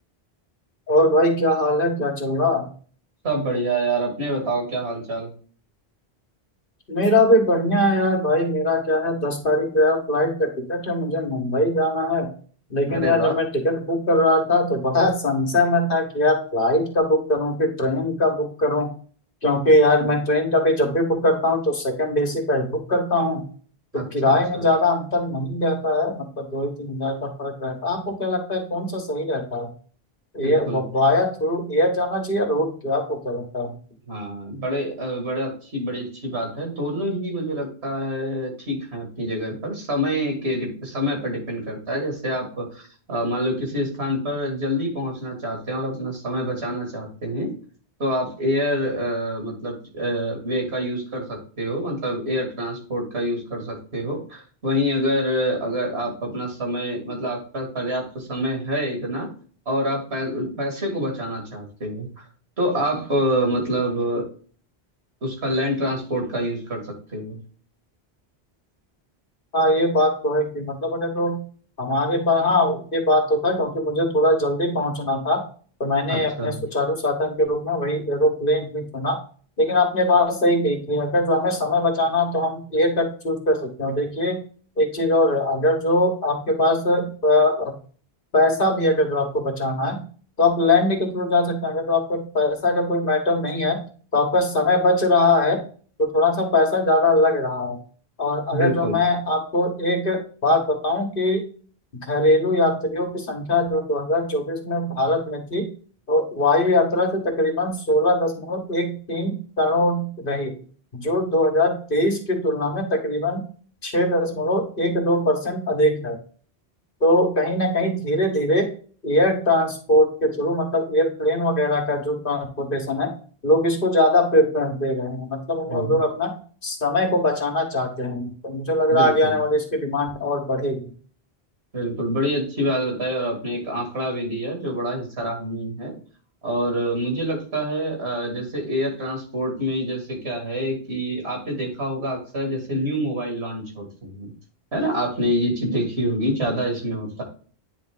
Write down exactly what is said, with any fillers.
और भाई क्या हाल है, क्या चल रहा। सब बढ़िया यार। अपने बताओ क्या हाल चाल। मेरा भी बढ़िया है यार। भाई मेरा क्या है, दस तारीख को यार फ्लाइट का टिकट है, मुझे मुंबई जाना है। लेकिन अरे यार जब वाह। मैं टिकट बुक कर रहा था तो बड़ा संशय में था कि यार फ्लाइट का बुक करूं कि ट्रेन का बुक करूं। क्योंकि यार मैं ट्रेन का भी जब भी बुक करता हूँ तो सेकंड एसी का ही बुक करता हूँ। तो अच्छा किराए में अच्छा। ज्यादा अंतर नहीं रहता है, मतलब दो ही तीन हजार का फर्क रहता है। आपको क्या लगता है कौन सा सही रहता है? एयर बिल्कुल। वाया थ्रू एयर जाना चाहिए, रोड क्या, आपको क्या लगता है? हाँ, बड़े अ, बड़े अच्छी बड़ी अच्छी बात है। दोनों ही मुझे लगता है ठीक है अपनी जगह पर। समय के डिप- समय पर डिपेंड करता है। जैसे आप अ, मान लो किसी स्थान पर जल्दी पहुंचना चाहते हैं और अपना समय बचाना चाहते हैं, तो आप एयर मतलब वे का यूज कर सकते हो, मतलब एयर ट्रांसपोर्ट का यूज कर सकते हो। वहीं अगर अगर आप अपना समय मतलब आपके पास पर्याप्त समय है इतना, और आप पै, पैसे को बचाना चाहते हो, तो आप अ, मतलब उसका लैंड ट्रांसपोर्ट का यूज कर सकते हो। हाँ ये बात तो है कि मतलब अगर तो हमारे पास, हाँ ये बात तो था क्योंकि मुझे थोड़ा जल्दी पहुंचना था। तो मैंने अच्छा। अपने सुचारू साधन के रूप में वही एरोप्लेन ही चुना। लेकिन आपने बात सही कही कि अगर जो हमें समय बचाना है, तो हम एयर का चूज कर सकते हैं। देखिए एक चीज और है, अगर जो आपके पास अ, पैसा भी अगर जो आपको बचाना है तो आप लैंड के थ्रू जा सकते हैं। अगर जो आपको पैसा का कोई मैटर नहीं है तो आपका समय बच रहा है, तो थोड़ा सा पैसा ज्यादा लग रहा है। और अगर जो बिल्कुल। मैं आपको एक बात बताऊं कि घरेलू यात्रियों की संख्या जो दो हज़ार चौबीस में भारत में थी, तो वायु यात्रा से तकरीबन सोलह दशमलव एक तीन करोड़ रही, जो दो हज़ार तेईस की तुलना में तकरीबन छह दशमलव एक दो परसेंट अधिक है। तो कहीं ना कहीं धीरे धीरे एयर ट्रांसपोर्ट के थ्रू, मतलब एयरप्लेन वगैरह का जो ट्रांसपोर्टेशन है, लोग इसको ज्यादा प्रेफरेंस दे रहे हैं। मतलब वो लोग अपना समय को बचाना चाहते हैं। तो मुझे लग रहा है आगे आने बिल्कुल। वाले इसकी डिमांड और बढ़ेगी। बिल्कुल बड़ी अच्छी बात बताई, और आपने एक आंकड़ा भी दिया जो बड़ा ही सराहनीय है। और अ, मुझे लगता है अ, जैसे एयर ट्रांसपोर्ट में जैसे क्या है कि आपने देखा होगा अक्सर जैसे न्यू मोबाइल लॉन्च होते हैं, है ना। आपने ये चीज देखी होगी, ज्यादा इसमें होता है।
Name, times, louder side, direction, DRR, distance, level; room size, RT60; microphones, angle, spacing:
voice 1, 0.9-2.6 6.9-12.3 12.7-18.9 19.4-23.4 24.1-29.7 30.3-33.7 69.5-71.4 71.8-75.4 75.8-79.2 79.6-84.4 84.8-87.6 88.3-90.0 90.4-93.8 94.1-95.6 96.0-97.8 98.2-101.4 102.1-105.7 106.1-110.5 110.9-113.4 113.8-116.2 117.0-118.7 119.0-123.1 123.4-126.3 126.6-130.8, left 1 dB, 55° left, 2 dB, 1.8 m, -21 dB
voice 2, 3.2-5.3 12.9-13.4 20.0-20.1 23.9-24.6 30.4-30.8 34.1-47.5 48.0-59.3 59.7-62.2 62.6-64.2 65.2-67.4 76.1-76.6 98.5-99.0 125.7-126.0 128.9-129.3 131.7-135.9 136.4-144.3 144.7-147.2, equal, 90° right, 1 dB, 2.8 m, -26 dB
9.6 x 3.5 x 3.7 m, 0.42 s
omnidirectional pair, 1.0 m